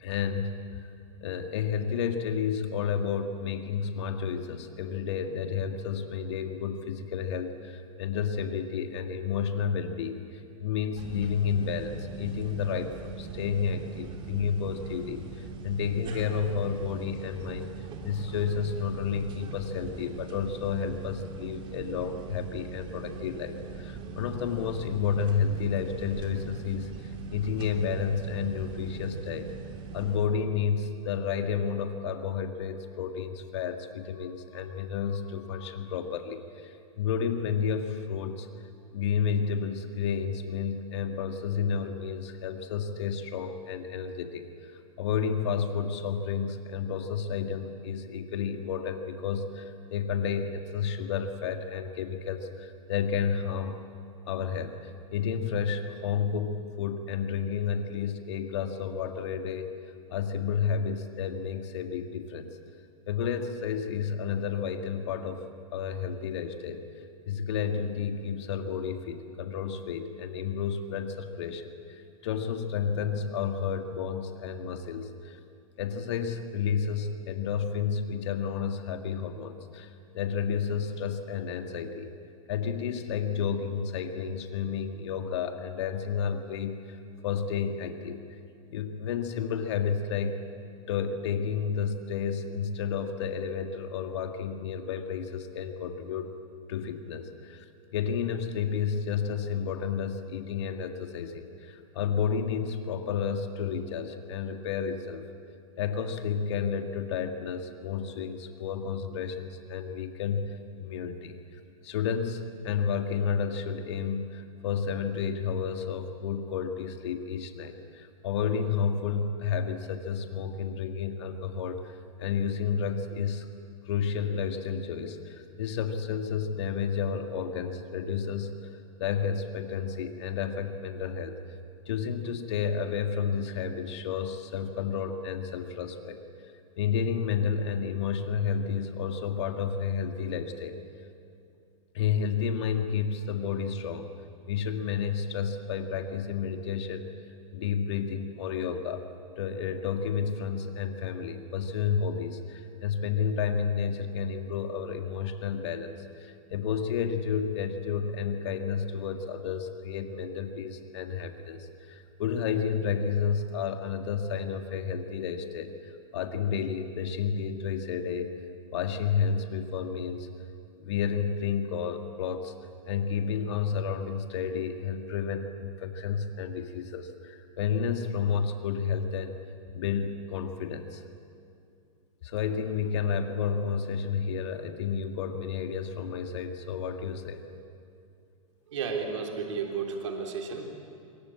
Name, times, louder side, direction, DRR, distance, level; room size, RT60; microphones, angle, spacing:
voice 1, 0.0-0.6 1.2-17.7 18.0-29.5 29.9-38.5 38.9-44.7 45.0-53.8 54.3-59.7 60.1-62.5 63.1-65.4 65.7-66.8 67.3-75.4 75.8-82.1 82.5-86.8 87.2-88.2 88.7-90.4 90.9-96.3 96.7-97.6 97.9-105.3 105.8-111.4 111.8-123.5 123.9-128.7 129.0-131.4 131.9-136.2 136.8-140.8 141.9-144.1 144.5-147.1 147.5-149.1 149.4-168.4 168.7-170.3 170.8-172.5 172.9-179.4 179.7-181.0 182.2-187.4, left 7 dB, 50° left, 7 dB, 1.9 m, -31 dB
sound 1, 11.0-30.2, right 5 dB, 25° right, 3.4 m, -41 dB
voice 2, 188.7-190.6, right 5 dB, 60° right, 2 dB, 3.5 m, -32 dB
26.0 x 23.0 x 8.7 m, 2.4 s
figure-of-eight pair, 100°, 18 cm